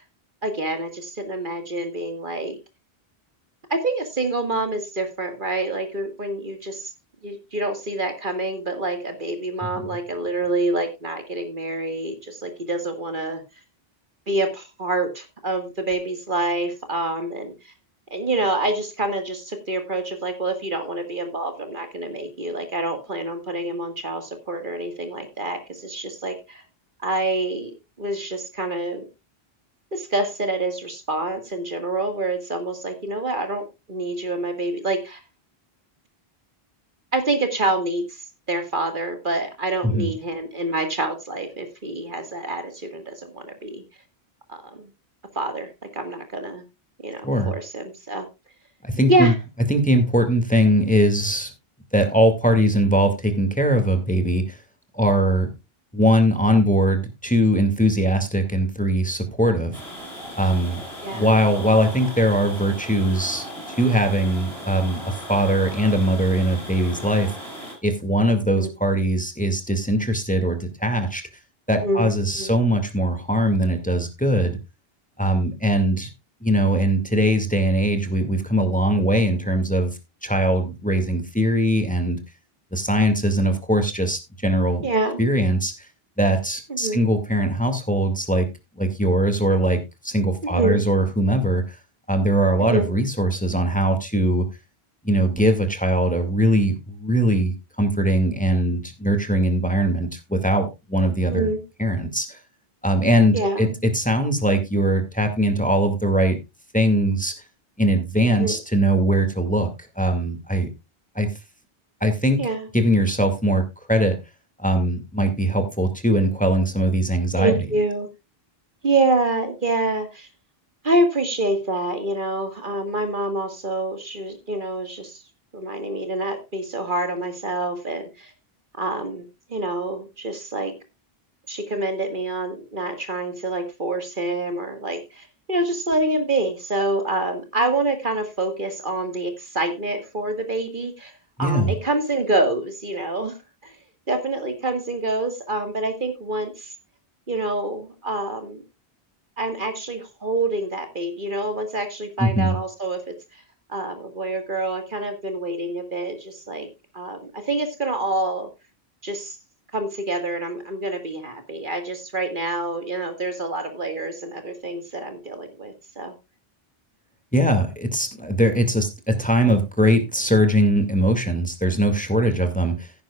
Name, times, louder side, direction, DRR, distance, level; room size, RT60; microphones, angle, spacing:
voice 1, 0.4-2.6 3.7-6.9 7.2-13.4 14.3-17.5 18.1-26.6 27.0-29.0 29.9-35.2 37.1-38.2 38.5-43.8 44.5-44.9 45.4-46.6 47.0-48.3 49.1-49.3 61.0-61.3 68.6-68.7 71.8-72.5 84.8-85.2 86.7-87.0 90.4-90.8 92.6-92.9 101.3-101.6 103.3-103.7 108.2-108.6 112.4-112.7 117.4-118.1 118.8-120.3 120.8-125.2 125.5-128.3 128.8-130.8 131.5-141.1 141.4-143.4 143.6-143.7 144.1-146.7 147.3-148.6 149.4-153.4 153.7-156.7 156.9-158.5 159.0-159.4 159.7-166.1, right 2 dB, 55° right, 7 dB, 1.9 m, -26 dB
voice 2, 48.8-49.3 49.7-51.5 51.9-54.6 54.9-55.5 55.9-59.7 60.4-60.8 61.1-67.3 67.8-71.2 71.7-74.6 75.2-76.1 76.4-82.2 82.7-84.8 85.2-85.7 86.2-88.5 88.8-91.8 92.1-94.4 95.0-101.5 101.8-102.4 102.8-103.7 103.9-106.4 106.7-107.3 107.8-109.7 110.0-110.7 111.2-111.3 112.0-112.4 112.7-113.6 113.9-114.2 114.6-117.6 141.4-141.7 152.2-152.6 167.3-172.9, equal, 10° left, 6 dB, 2.1 m, -21 dB
sound 1, 59.7-67.7, equal, 75° right, 6.9 m, -37 dB
16.0 x 9.6 x 2.3 m, 0.24 s
omnidirectional pair, 1.0 m